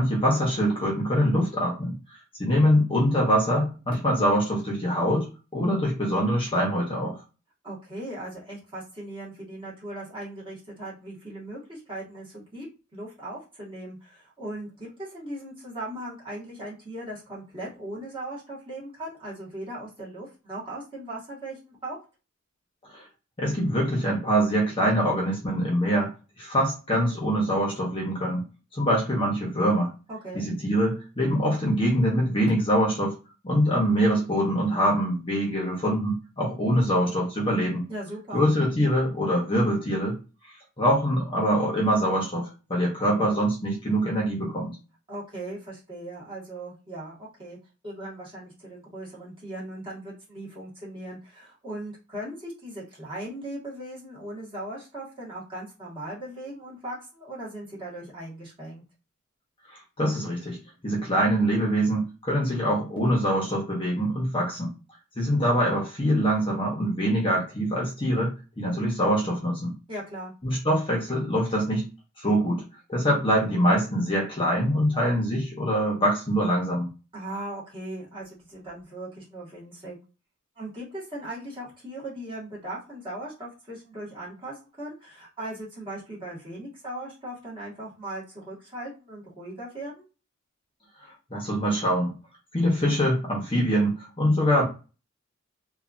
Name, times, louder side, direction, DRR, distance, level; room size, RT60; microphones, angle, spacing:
voice 1, 0.0-2.0 2.4-7.2 22.9-23.0 23.4-26.1 26.4-28.4 28.7-29.9 30.3-33.1 33.4-37.8 38.3-40.2 40.8-44.7 60.0-60.6 60.8-64.7 65.2-69.7 70.4-71.9 72.2-72.6 72.9-76.9 91.3-92.1 92.5-94.6, equal, 25° left, -2 dB, 0.9 m, -24 dB
voice 2, 7.6-22.0 30.1-30.5 37.9-38.5 45.1-47.6 47.8-58.8 69.9-70.3 77.1-79.9 80.5-90.0, right 1 dB, 25° right, -6 dB, 1.5 m, -38 dB
3.3 x 2.3 x 2.5 m, 0.31 s
head